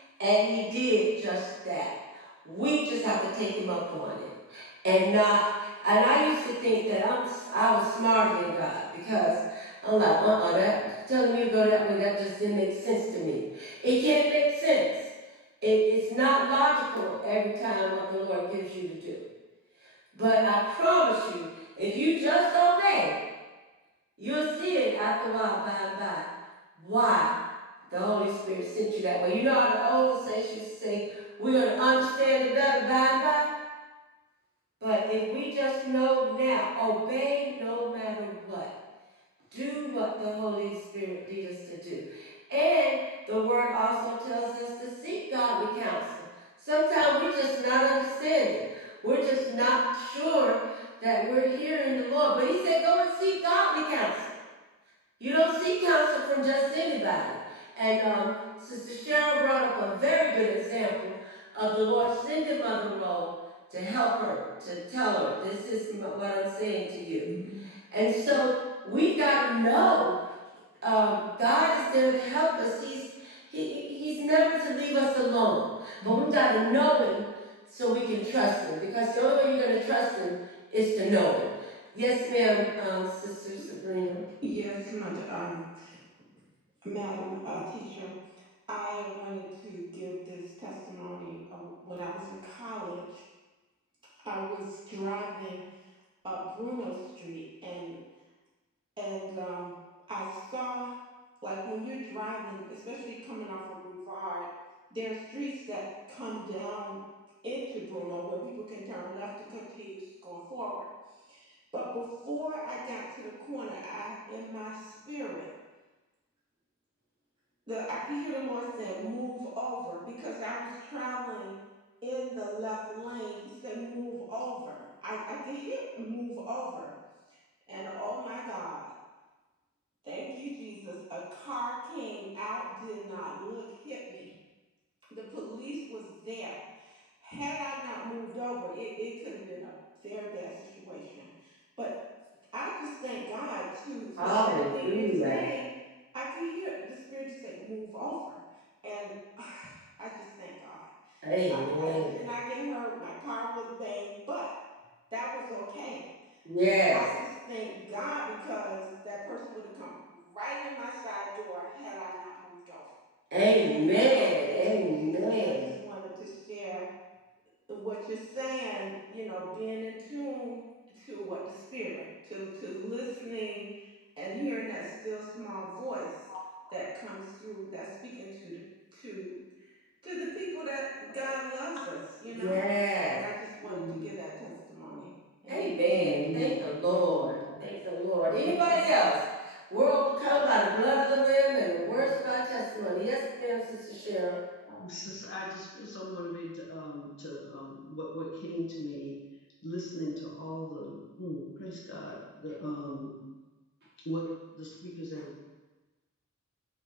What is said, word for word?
And he did just that. We just have to take him up on it. And not, and I used to think that I'm, I was smarter than God, because I'm like, uh-uh, that, telling me to go that way, that just didn't make sense to me. It can't make sense. It, it's not logical every time what the Lord gives you to do. But I promise you, if you just obey, you'll see it after a while, by and by, why the Holy Spirit sent you that way. You know how the old saints used to say, we're going to understand it better by and by? But if we just know now, obey no matter what. Do what the Holy Spirit leads us to do. And the Word also tells us to seek godly counsel. Sometimes we're just not understanding. We're just not sure that we're hearing the Lord. But he said, go and seek godly counsel. You don't seek counsel from just anybody. And um, Sister Cheryl brought up a very good example of the Lord sending Mother Rowe to help her, to tell her, this is what I'm saying to you. And so we got to know um, God is there to help us. He's, he, he's never to leave us alone. But we've got to know him so we can trust him. Because the only way you're going to trust him is to know him. Yes, ma'am, um, Sister Sabrina. Yes, ma'am. Um, Madam uh, Teacher, I wanted to give this testimony. Of when I was in college, I was driving up Bruno Street, and and um, I saw, like when you're driving, especially coming off of Brevard, there are streets that come down into Bruno where people can turn left to continue going forward. But before I got to the corner, I, in my spirit, the I could hear the Lord saying, move over, because I was traveling in the left lane. He said, move over. I, I could hear move over. And oh my God, thank you, Jesus. A car came out, did not look, hit me. The police was there. Had I not moved over, it, it could have been a very bad situation. But I just thank God, too, for everything you're saying. I could hear the Spirit just say, move over. And I just thank God. Hey, I, I did not get hurt. My car was banged, but that was okay. Yes. I just thank God, because that person would have come right in my side door had I not moved over. Amen. Amen. I just wanted to share what you're saying, you know, being in tune to what the Spirit, to, to listening and hearing that still small voice that comes through, that's speaking to the to to the people that God loves us, you know. Yes. And I just wanted to give that testimony. Amen. Amen. Thank the Lord. Thank the Lord. Anybody else? We're overcome by the blood of the Lamb and the words of our testimony. Yes, ma'am, Sister Cheryl. Sister, I just feel so motivated to um to um what what came to me, listening to all the mm, praise God, the um what the speakers have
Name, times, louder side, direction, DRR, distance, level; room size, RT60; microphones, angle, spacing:
voice 1, 0.0-14.9 15.6-19.2 20.2-21.5 21.8-23.1 24.2-26.2 26.8-27.3 27.9-33.5 34.8-38.7 39.5-43.0 43.3-46.2 46.7-54.3 55.2-58.3 58.7-63.3 63.7-67.3 67.9-68.6 68.8-70.1 70.8-77.3 77.7-80.3 80.7-84.3 144.2-145.4 151.2-152.3 156.5-157.0 163.3-165.7 182.4-183.2 185.5-187.3 187.6-189.2 189.4-194.4, right 1 dB, 50° right, -7 dB, 2.1 m, -27 dB
voice 2, 67.2-67.5 76.0-76.2 84.4-86.0 86.8-93.2 94.2-95.6 96.2-98.0 99.0-99.7 100.1-101.0 101.4-104.5 104.9-107.0 107.4-110.9 111.3-115.5 117.7-121.5 122.0-126.9 127.7-128.9 130.0-134.3 135.1-139.7 140.0-141.9 142.5-145.7 146.1-148.4 148.8-151.2 151.5-154.5 155.1-156.0 156.9-162.8 164.1-166.9 167.7-170.7 171.0-176.1 176.7-178.6 178.9-179.3 179.6-179.7 180.0-182.6 183.0-185.1 185.4-185.8, right 1 dB, 25° right, -8 dB, 2.3 m, -38 dB
voice 3, 176.3-176.7 181.2-181.3 183.0-184.2 185.9-187.8 188.2-189.2 189.8-190.0 190.3-190.9 191.8-192.2 192.5-192.6 194.0-194.1 194.6-199.1 199.6-203.1 204.0-204.3 204.5-205.4, equal, 60° left, -4 dB, 1.6 m, -39 dB
6.3 x 4.7 x 4.4 m, 1.2 s
head